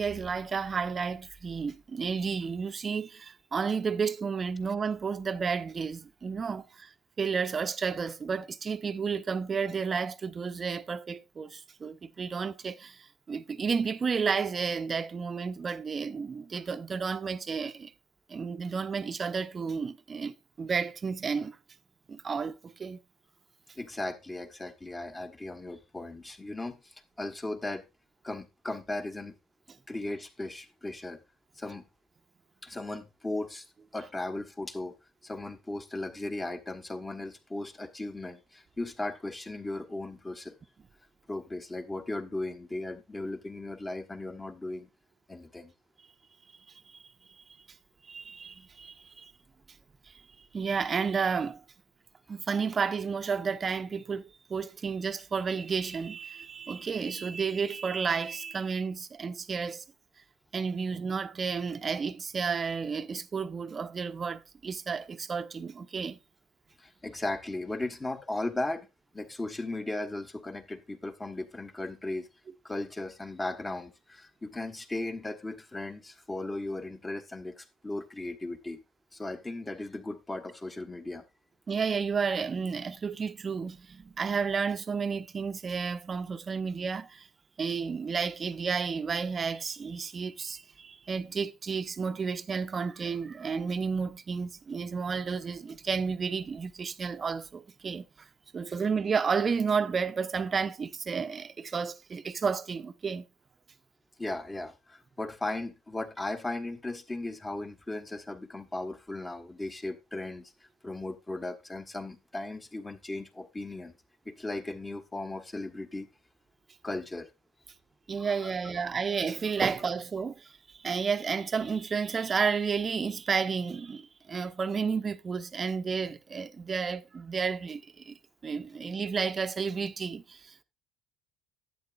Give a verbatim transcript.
is like a highlight free reel. You see only the best moment. No one posts the bad days, you know, failures or struggles. But still, people compare their lives to those uh, perfect posts. So people don't. Uh, even people realize uh, that moment, but they they don't, they don't match. Uh, um, they don't match each other to uh, bad things and all. Okay. Exactly, exactly. I agree on your points. You know, also that com- comparison creates pres- pressure. Some someone posts a travel photo, someone posts a luxury item, someone else posts achievement. You start questioning your own process, progress, like what you're doing. They are developing in your life, and you're not doing anything. Yeah, and um, funny part is most of the time people post things just for validation. Okay, so they wait for likes, comments, and shares and views, not um, as it's a scoreboard of their worth. It's uh, exalting. Okay. Exactly, but it's not all bad. Like social media has also connected people from different countries, cultures, and backgrounds. You can stay in touch with friends, follow your interests, and explore creativity. So I think that is the good part of social media. Yeah, yeah, you are um, absolutely true. I have learned so many things uh, from social media, uh, like uh, D I Y hacks, receipts, uh, trick tricks, motivational content, and many more things in small doses. It can be very educational also. Okay, so social media always is not bad, but sometimes it's uh, exhaust- exhausting. Okay. Yeah, yeah. What find what I find interesting is how influencers have become powerful now. They shape trends, promote products, and sometimes even change opinions. It's like a new form of celebrity culture. Yeah, yeah, yeah. I feel like also, uh, yes, and some influencers are really inspiring uh, for many peoples, and they uh, they are they are uh, live like a celebrity.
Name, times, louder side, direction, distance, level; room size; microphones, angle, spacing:
voice 1, 0.0-6.9 7.2-17.9 18.3-21.6 22.1-23.0 46.9-47.0 48.1-49.3 50.5-51.6 52.3-54.2 54.5-59.8 60.5-66.2 81.7-87.3 87.6-98.0 98.5-103.2 118.1-120.5 120.8-128.2 128.4-130.6, right 5 dB, 35° right, 0.7 m, -31 dB
voice 2, 23.8-27.8 28.2-29.4 29.9-31.2 31.5-31.9 32.6-33.6 33.9-35.0 35.2-40.6 41.3-44.9 45.3-45.7 66.8-68.9 69.1-72.3 72.6-78.8 79.1-81.2 104.2-110.5 110.8-113.9 114.2-116.1 116.8-117.3 118.2-118.5, left 2 dB, 15° left, 1.4 m, -37 dB
11.5 x 8.6 x 2.4 m
hypercardioid pair, 65°, 0 cm